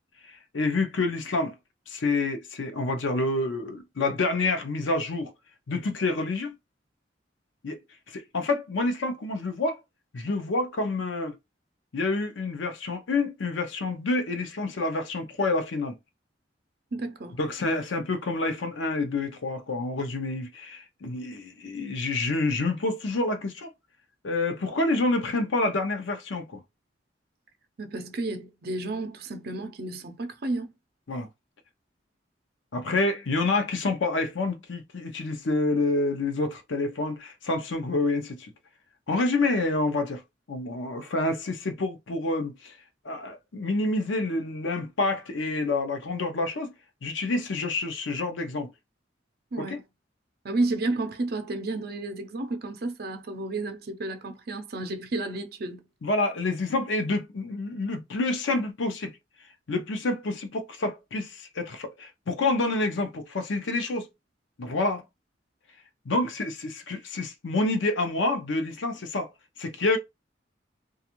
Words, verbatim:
Et vu que l'islam, c'est, c'est, on va dire, le, la dernière mise à jour de toutes les religions, il y a- c'est- en fait, moi, l'islam, comment je le vois? Je le vois comme euh, il y a eu une version un, une version deux, et l'islam, c'est la version trois et la finale. D'accord. Donc, c'est c'est un peu comme l'iPhone un, et deux et trois, quoi, en résumé. Et Je, je- je me pose toujours la question, euh, pourquoi les gens ne prennent pas la dernière version, quoi? Ouais, parce qu'il y a des gens tout simplement qui ne sont pas croyants. Voilà. Après, il y en a qui sont pas iPhone, qui, qui utilisent euh, les, les autres téléphones, Samsung, Huawei, ainsi de suite. En résumé, on va dire. En- Enfin, c'est c'est pour, pour euh, euh, minimiser le- l'impact et la, la grandeur de la chose. J'utilise ce, ce- ce genre d'exemple. OK? Ouais. Ah oui, j'ai bien compris, toi, t'aimes bien donner des exemples, comme ça, ça favorise un petit peu la compréhension. J'ai pris l'habitude. Voilà, les exemples et de le plus simple possible. Le plus simple possible pour que ça puisse être. fa- Pourquoi on donne un exemple? Pour faciliter les choses. Donc voilà. Donc c'est c'est ce que- c'est mon idée à moi de l'islam, c'est ça. C'est qu'il y a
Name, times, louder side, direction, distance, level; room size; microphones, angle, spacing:
voice 1, 0.3-1.5 1.9-5.3 5.7-6.5 7.6-7.8 8.1-9.8 10.1-11.4 11.9-16.0 17.4-23.7 24.2-26.6 31.1-31.3 32.7-38.5 39.1-40.2 40.5-42.7 43.0-46.7 47.0-48.7 49.6-49.8 56.0-59.2 59.7-64.1 64.6-65.0 66.1-69.3 69.6-70.0, left 2 dB, 85° left, 0.6 m, -28 dB
voice 2, 16.9-17.4 27.8-30.7 49.5-49.8 50.4-55.9, right 2 dB, 55° right, 0.5 m, -31 dB
2.5 x 2.3 x 2.9 m
head